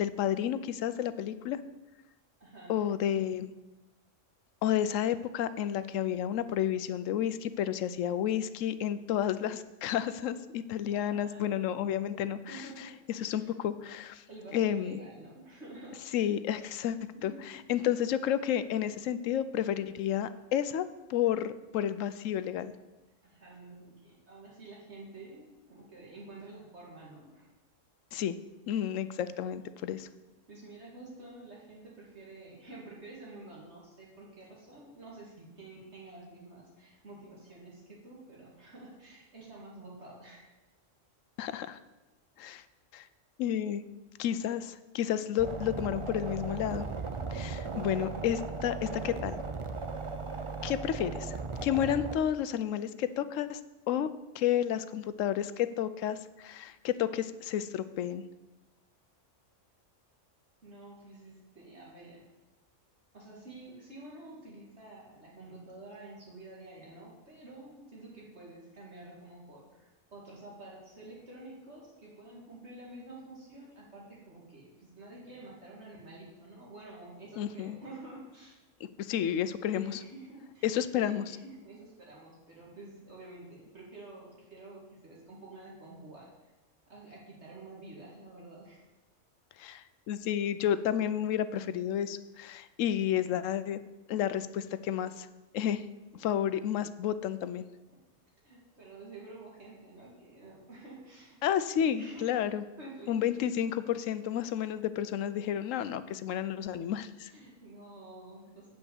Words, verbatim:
del padrino quizás de la película, Ajá. o de, o de esa época en la que había una prohibición de whisky, pero se hacía whisky en todas las casas italianas. Bueno, no, obviamente no. Eso es un poco... El vacío em, legal, ¿no? sí, exacto. Entonces yo creo que en ese sentido preferiría esa por, por el vacío legal. Ajá, no, como que aún así la gente como que encuentra la forma, ¿no? Sí, mm, exactamente por eso. Pues mira, justo la gente prefiere, prefiere ese mundo, no sé por qué razón, no sé si tienen, tengan las mismas motivaciones que tú, pero es la más votada. Eh, quizás, quizás lo, lo tomaron por el mismo lado. Bueno, esta, esta ¿qué tal? ¿Qué prefieres? ¿Que mueran todos los animales que tocas o que las computadoras que tocas, que toques se estropeen? No, pues este, a ver, o sea, sí, sí uno utiliza la computadora en su vida diaria, ¿no? Pero siento que puedes cambiarlo como por otros aparatos electrónicos que puedan cumplir la misma función, aparte como que pues nadie quiere matar a un animalito, ¿no? Bueno, eso creo. Ujú. Sí, eso creemos. Sí, Eso esperamos. sí, eso esperamos, pero pues obviamente prefiero, prefiero que se descompongan de Kung Fu a, a, a quitar una vida, la verdad. Sí, yo también hubiera preferido eso. Y es la, la respuesta que más, eh, favori- más votan también. Pero de seguro hubo gente, ¿no? Que no. Ah, sí, claro. Un Sí. veinticinco por ciento más o menos de personas dijeron, no, no, que se mueran los animales. No, pues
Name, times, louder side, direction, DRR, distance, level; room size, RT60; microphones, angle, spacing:
voice 1, 0.0-1.6 2.7-3.5 4.6-12.5 13.2-14.2 14.5-15.0 16.1-17.0 17.2-17.3 17.7-20.8 21.1-22.7 28.1-28.4 28.7-30.1 41.4-41.8 42.4-42.6 42.9-43.0 43.4-43.8 44.2-46.9 47.3-49.4 50.6-53.6 53.9-54.1 54.3-58.2 77.4-77.8 78.8-80.0 80.6-81.2 89.6-93.8 94.1-95.3 95.5-95.8 96.2-97.6 101.4-102.6 103.1-107.3, left 10 dB, 80° left, 13 dB, 1.0 m, -31 dB
voice 2, 2.4-3.2 10.0-10.1 10.9-11.9 12.5-13.5 14.3-16.3 17.1-17.4 23.2-27.5 30.5-40.5 46.9-47.1 50.4-50.5 60.6-62.3 63.1-78.6 79.4-86.3 86.9-88.8 96.1-96.2 98.4-101.4 101.8-102.5 102.8-103.5 107.3-108.7, right 2 dB, 60° right, -3 dB, 2.2 m, -49 dB
sound 1, 45.4-52.1, right 4 dB, 45° right, 0.4 m, -37 dB
8.3 x 5.4 x 7.7 m, 1.1 s
omnidirectional pair, 1.3 m